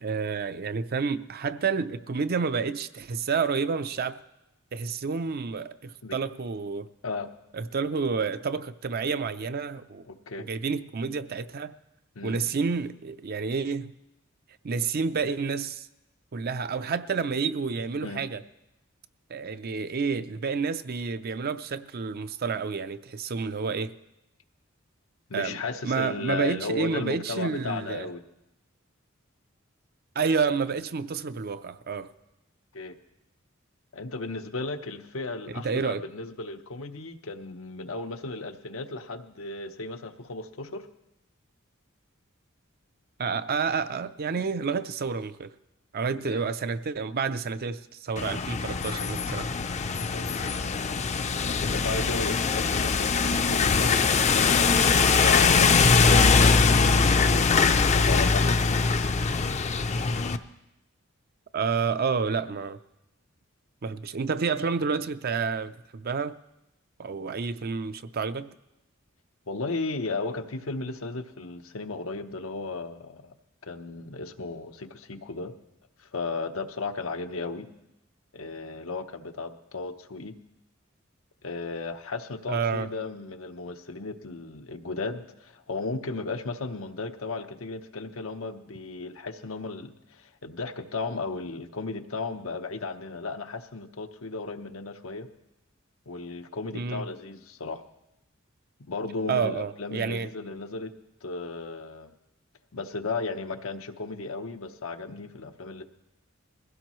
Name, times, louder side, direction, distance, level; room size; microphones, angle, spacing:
voice 1, 0.0-4.2 4.7-6.9 7.5-10.0 10.4-11.7 12.2-13.9 14.6-15.9 16.3-18.4 19.3-23.9 25.3-25.6 25.8-28.1 30.2-32.1 35.5-36.0 43.2-45.5 45.9-49.5 61.5-62.8 63.8-66.3 67.0-68.5 82.5-82.9 96.7-97.1 99.3-100.3, right 5 dB, 50° right, 0.5 m, -29 dB
voice 2, 10.1-10.5 12.2-12.4 18.0-18.2 25.3-28.2 32.7-33.0 33.9-40.9 46.2-46.4 50.1-50.5 51.6-57.4 57.9-58.9 69.5-73.3 73.6-75.5 76.0-77.7 78.3-80.3 81.4-95.3 96.1-97.8 98.8-100.9 101.2-102.1 102.7-105.8, left 3 dB, 90° left, 0.9 m, -35 dB
sound 1, 48.2-60.4, left 4 dB, 35° left, 0.5 m, -22 dB
21.5 x 16.0 x 3.1 m
head